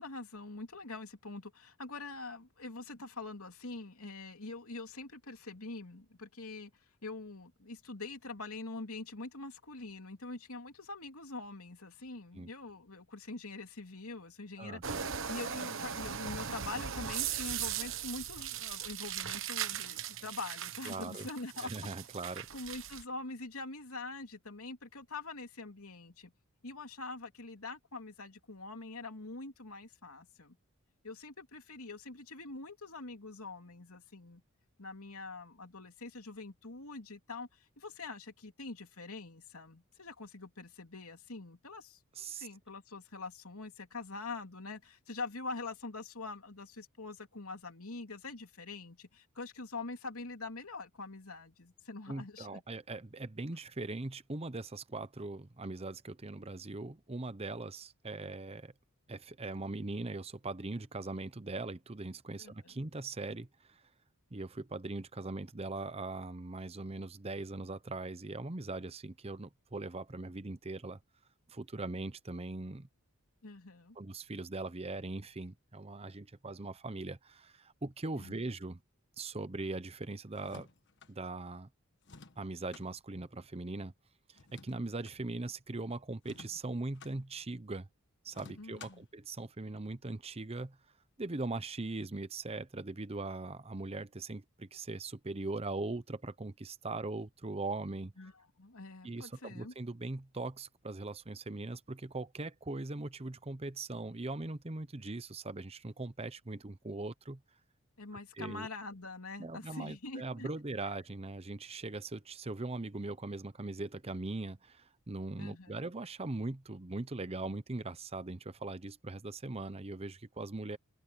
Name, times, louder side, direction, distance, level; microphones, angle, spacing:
voice 1, 0.0-6.7 7.0-21.7 22.5-26.3 26.6-30.6 31.0-34.4 34.8-42.0 42.3-52.6 62.4-62.8 73.4-74.0 78.2-78.4 88.6-89.0 98.2-98.3 98.6-99.7 108.0-110.5 115.4-115.7, left 3 dB, 80° left, 3.0 m, -44 dB
voice 2, 14.6-15.1 20.9-21.3 21.6-22.5 42.2-42.5 52.1-58.7 59.1-63.8 64.3-71.0 71.5-72.9 74.0-78.8 79.2-80.7 81.1-81.7 82.4-83.9 84.3-87.9 88.2-90.8 91.2-98.1 99.0-107.4 108.4-108.7 109.4-120.8, right 2 dB, 30° right, 0.8 m, -40 dB
sound 1, 14.8-23.0, right 8 dB, 60° right, 1.2 m, -39 dB
sound 2, 80.3-81.1 82.0-82.9 84.3-85.2 86.2-87.2 88.3-89.1, left 4 dB, 55° left, 1.4 m, -54 dB
head